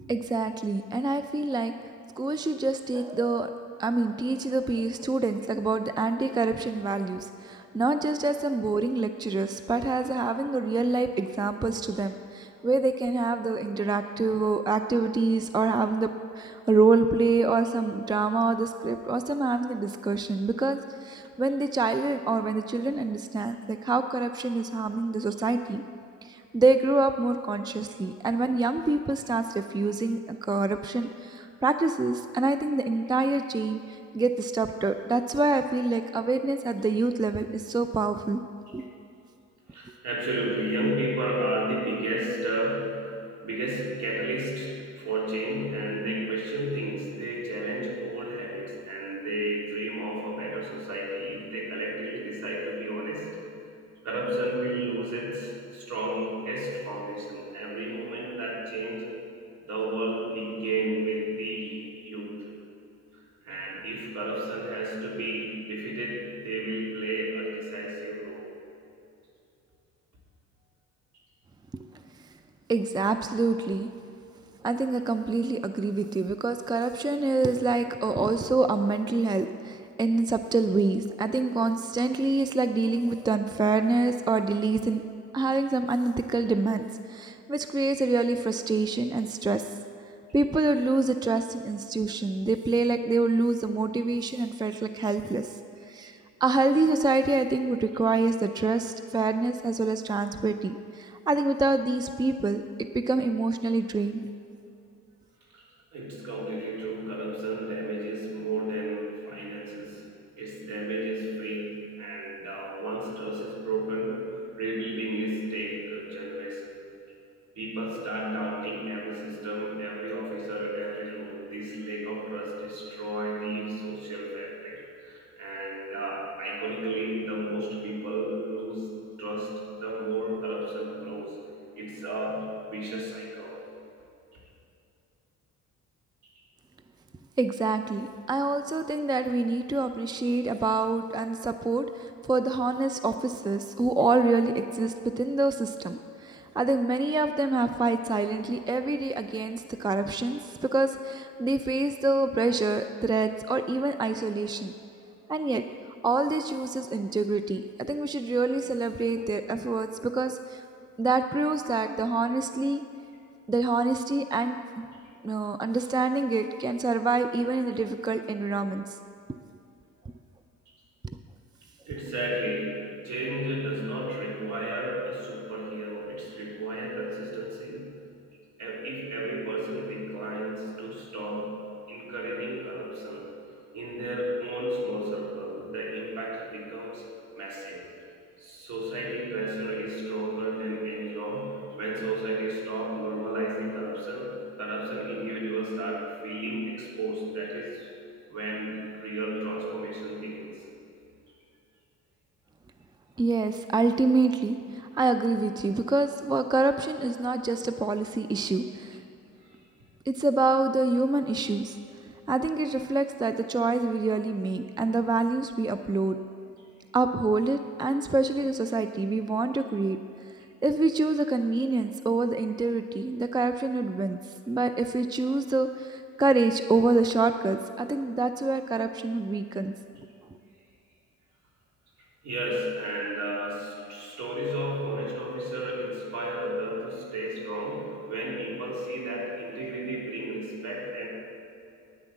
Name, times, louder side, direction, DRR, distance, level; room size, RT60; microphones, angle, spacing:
voice 1, 0.0-1.7 2.2-16.1 16.4-25.8 26.2-38.4 38.7-38.8 72.7-73.9 74.6-85.0 85.3-89.6 90.3-95.6 95.9-104.2 137.4-154.7 155.3-155.6 156.0-157.6 157.9-160.6 161.0-162.8 163.5-164.9 165.2-168.8 203.2-209.0 210.1-211.8 212.3-216.2 216.9-220.0 220.6-224.2 224.5-229.7, right 3 dB, 15° right, 10 dB, 0.4 m, -26 dB
voice 2, 39.7-43.2 43.4-53.3 54.0-59.1 59.7-62.5 63.1-68.5 105.5-105.6 105.9-110.1 110.4-116.7 117.6-131.4 131.8-133.6 171.9-178.0 178.6-181.5 181.9-183.3 183.7-187.0 187.4-187.9 188.4-197.9 198.3-200.6 232.2-241.1, right 1 dB, 70° right, -3 dB, 3.4 m, -33 dB
9.9 x 9.8 x 7.2 m, 2.6 s
cardioid pair, 90°, 30 cm